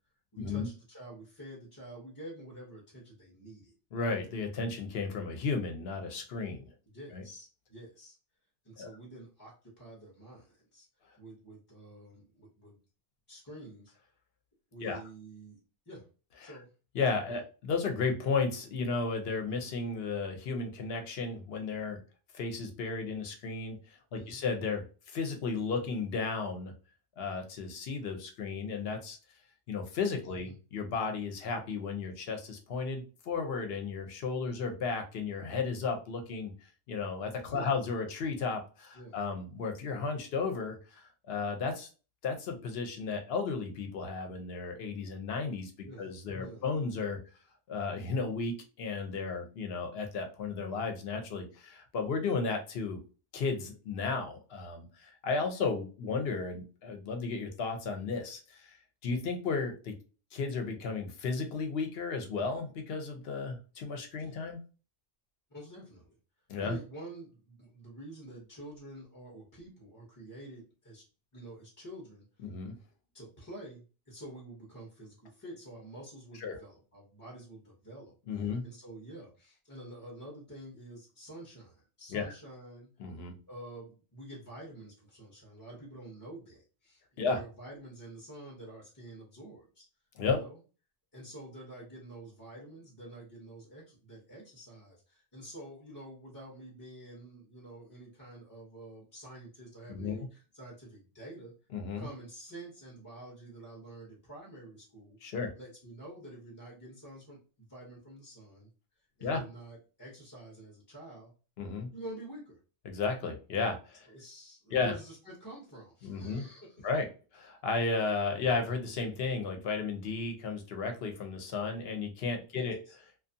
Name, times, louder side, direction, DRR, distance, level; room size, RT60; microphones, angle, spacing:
voice 1, 0.5-3.7 6.9-8.2 8.6-10.9 11.2-12.8 13.3-13.9 14.7-15.6 15.9-16.1 16.4-16.7 17.3-17.4 24.1-24.4 30.4-30.6 37.5-37.7 38.9-39.2 45.8-46.6 64.2-64.4 65.5-66.2 66.6-71.0 71.3-72.5 73.1-82.9 83.5-89.8 90.3-90.6 91.1-101.5 102.0-108.7 109.2-111.3 111.9-112.6 114.1-116.9 118.4-118.5 122.5-122.9, right 1 dB, 20° left, -4 dB, 0.7 m, -48 dB
voice 2, 3.9-6.6 7.1-7.2 8.8-8.9 14.8-15.0 16.9-22.0 22.3-23.8 24.1-26.7 27.2-29.2 29.7-36.5 36.9-41.9 42.2-45.7 46.0-47.2 47.7-53.0 53.3-58.7 59.0-59.9 60.3-64.6 66.5-66.8 72.4-72.8 76.4-76.6 78.3-78.6 82.1-82.3 83.0-83.3 87.2-87.4 90.2-90.4 99.9-100.3 101.7-102.1 105.2-105.5 109.2-109.4 111.6-111.9 112.9-114.1 114.7-114.9 116.0-116.5 116.8-117.1 117.3-122.8, left 4 dB, 65° left, 4 dB, 0.8 m, -34 dB
2.5 x 2.3 x 2.5 m, 0.35 s
omnidirectional pair, 1.2 m